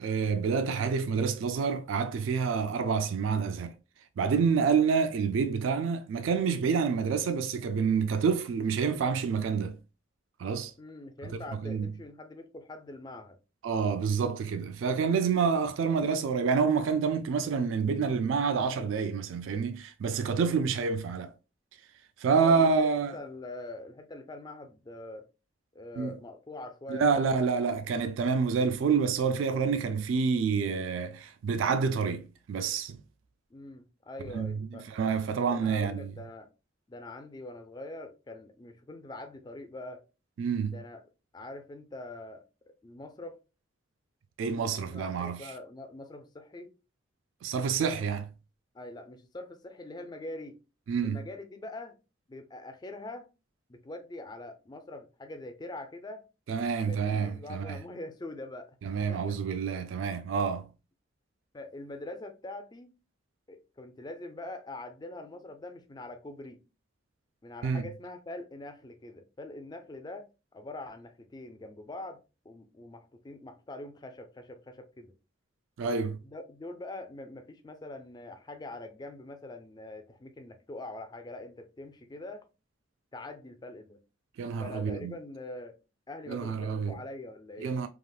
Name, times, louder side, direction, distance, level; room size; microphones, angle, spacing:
voice 1, 0.0-3.8 4.2-9.8 10.4-10.7 11.6-11.9 13.6-21.3 22.2-23.1 26.0-26.1 26.9-33.0 34.3-34.6 34.9-36.1 40.4-40.8 44.4-45.5 47.4-48.3 50.9-51.2 56.5-57.8 58.8-60.7 67.6-67.8 75.8-76.1 84.4-85.2 86.3-86.9 87.6-87.9, right 5 dB, 75° right, 0.3 m, -28 dB
voice 2, 10.8-13.4 20.4-20.6 22.4-25.3 25.7-27.7 33.5-34.9 35.5-36.5 36.9-40.0 40.7-41.0 41.3-42.4 42.8-43.4 44.9-46.7 48.7-50.6 51.0-52.0 52.3-53.3 53.7-56.2 56.8-58.8 59.1-59.4 61.5-63.0 63.5-66.6 67.4-75.1 75.9-82.5 83.1-84.0 84.6-85.8 86.1-87.7, left 2 dB, 20° left, 0.4 m, -44 dB
3.4 x 2.4 x 2.3 m
head